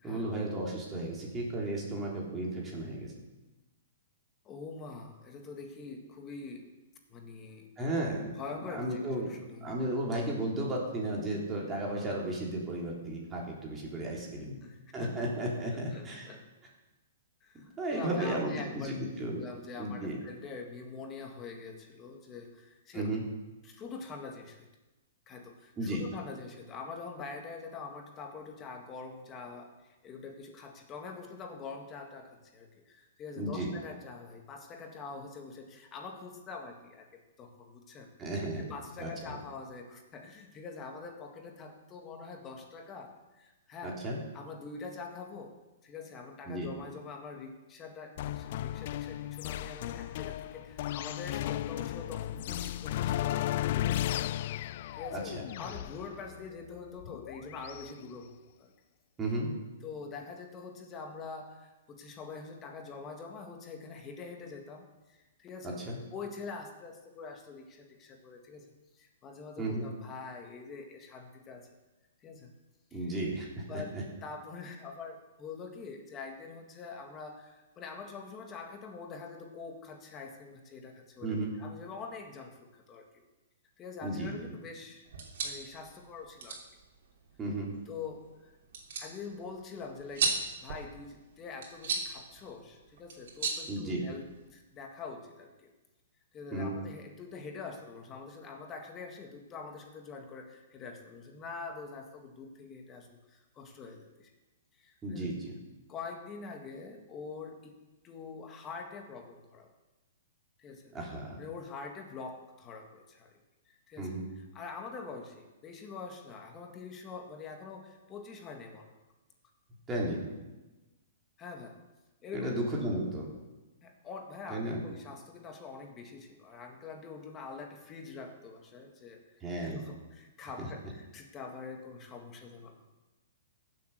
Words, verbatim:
আমি বললাম, "ভাই ও তো অসুস্থ হয়ে গেছে। কি করে স্টোমাকে ইনফেকশন হয়ে গেছে।" ও মা! এটা তো দেখি খুবই মানি হ্যাঁ, ভয়ংকর একটা আমি তো জিনিস আসলে। আমি ওর ভাইকে বলতেও পারতি না যে, "তোর টাকা-পয়সা আরো বেশি দে পরিবার থেকে। খাক একটু বেশি করে আইসক্রিম।" তো না ভাই এইভাবে এমন আমি একবার কিছু, কিছু দেখলাম যে আমার জি। একটা ফ্রেন্ডের নিউমোনিয়া হয়ে গিয়েছিল যে সে হু, হু। শুধু ঠান্ডা জিনিস খাইত খাইত। জি। শুধু ঠান্ডা জিনিস খাইত। আমরা যখন বাইরে-টাইরে যেতাম আমার একটু তারপর একটু চা, গরম চা এরকম টাইপ কিছু খাচ্ছি। টঙায় বসলে তো আমরা গরম চা-টা খাচ্ছি আরকি। ঠিক আছে? জি। দশ টাকা র চা ভাই। পাঁচ টাকা র চা হইছে বসে আমরা খুঁজতাম আরকি আগে তখন বুঝছেন? হ্যাঁ, যে হ্যাঁ। পাঁচ টাকা র আচ্ছা। চা পাওয়া যায় কোথায়? ঠিক আছে? আমাদের পকেটে থাকতো মনে হয় দশ টাকা হ্যাঁ, আচ্ছা। আমরা দুই টা চা খাবো। ঠিক আছে? আমরা টাকা জি। জমায়, জমায় আমরা রিক্সাটা রিক্সা রিক্সা-টিক্সা কিছু না নিয়ে আমরা এক জায়গা থেকে আমাদের দমদমে ছিল তখন ঠিক আছে? আচ্ছা। আমাদের ভোরের পাশ দিয়ে যেতে হতো তো, তো এইজন্য আরো বেশি দূরে হতো আরকি। হু, হু। তো দেখা যেত হচ্ছে যে আমরা হচ্ছে সবাই হচ্ছে টাকা জমায়, জমায় হচ্ছে এখানে হেঁটে, হেঁটে যেতাম। ঠিক আছে? আচ্ছা। ওই ছেলে আস্তে, আস্তে করে আসতো রিক্সা-টিক্সা করে। ঠিক আছে? মাঝে, মাঝে হু, বলতাম, হু। "ভাই এই যে এ শান্তিতে আছে।" ঠিক আছে? জি। বাট তারপরে আবার হলো কি যে একদিন হচ্ছে আমরা মানে আমরা সবসময় চা খেতাম ও দেখা যেত কোক খাচ্ছে, আইসক্রিম খাচ্ছে, এটা খাচ্ছে, হু, ওটা হু। খাচ্ছে। আমি দেখলাম অনেক জাঙ্ক ফুড খেত আরকি। ঠিক আছে? আর জি। ছেলেটা কিন্তু বেশ মানে স্বাস্থ্যকরও ছিল আরকি। হু, হু। তো একদিন বলছিলাম যে লাইক, "ভাই তুই যে এত বেশি খাচ্ছস, ঠিক আছে? তোর তো একটু জি। হেলথ দেখা উচিত আরকি। ঠিক আছে? হু। আমাদের হে তুই তো হেঁটে আসতে পারস। আমাদের সাথে আমরা তো একসাথেই আসি। তুই তো আমাদের সাথে জয়েন করে হেঁটে আসতে পারস।" "না দোস্ত আজ তো দূর থেকে হেঁটে আসবো। কষ্ট হয়ে যায় বেশি।" ঠিক জি, আছে? জি। কয়েকদিন আগে ওর একটু হার্টে প্রবলেম ধরা ঠিক আছে? আহা! মানে ওর হার্টে ব্লক ধরা পড়েছে আরকি। ঠিক হু, আছে? হু। আর আমাদের বয়সী, বেশি বয়স না। এখনো ত্রিশ হ মানে এখনো পঁচিশ হয় নাই মনে হয়। তাই নাকি? হ্যাঁ, ভাই। এটা এরকম দুঃখজনক তো। হ্যাঁ, অ ভাইয়া তাই আমি না? বলি স্বাস্থ্য কিন্তু আসলে অনেক বেশি ছিল। আর আঙ্কেল আন্টি ওর জন্য আলাদা একটা ফ্রিজ রাখতো বাসায় যে হ্যাঁ। যেন খাবার-টাবারের কোনো সমস্যা যেন না হয়।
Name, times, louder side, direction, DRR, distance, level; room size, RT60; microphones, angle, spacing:
voice 1, 0.0-3.1 7.8-8.3 8.6-9.3 9.6-14.6 14.9-16.3 17.8-19.4 19.8-20.2 22.9-23.2 25.8-26.0 33.4-33.7 38.2-38.6 39.0-39.4 43.8-44.2 46.4-46.7 55.1-55.4 59.2-59.5 65.6-66.0 69.6-69.9 72.9-74.0 81.2-81.5 84.0-84.3 87.4-87.7 93.7-94.0 96.5-96.7 105.0-105.5 110.9-111.4 114.0-114.3 119.9-120.3 122.3-123.3 124.5-124.8 129.4-129.8 130.6-130.7, right 1 dB, 15° right, -2 dB, 3.4 m, -34 dB
voice 2, 4.5-6.7 7.1-7.7 8.4-9.7 14.4-15.2 15.7-16.4 17.4-19.0 19.3-23.1 23.6-24.7 25.3-44.0 44.3-45.5 45.8-54.2 54.6-55.3 55.6-58.7 59.8-65.8 66.1-68.7 68.9-71.7 72.2-72.5 72.9-73.2 73.7-74.0 74.2-83.2 83.8-85.1 85.4-86.6 87.9-88.6 89.0-90.3 90.6-94.3 94.5-95.7 96.3-104.3 104.8-105.3 105.9-107.8 108.0-109.7 110.6-110.9 111.4-113.4 113.7-114.2 114.5-119.0 121.4-121.8 122.2-122.6 123.8-132.8, left 4 dB, 20° left, 3 dB, 1.8 m, -45 dB
sound 1, 48.2-57.9, left 13 dB, 50° left, 0.4 m, -35 dB
sound 2, 85.0-94.5, right 4 dB, 65° right, 3.2 m, -38 dB
16.0 x 7.7 x 6.7 m, 1.1 s
hypercardioid pair, 150°, 0 cm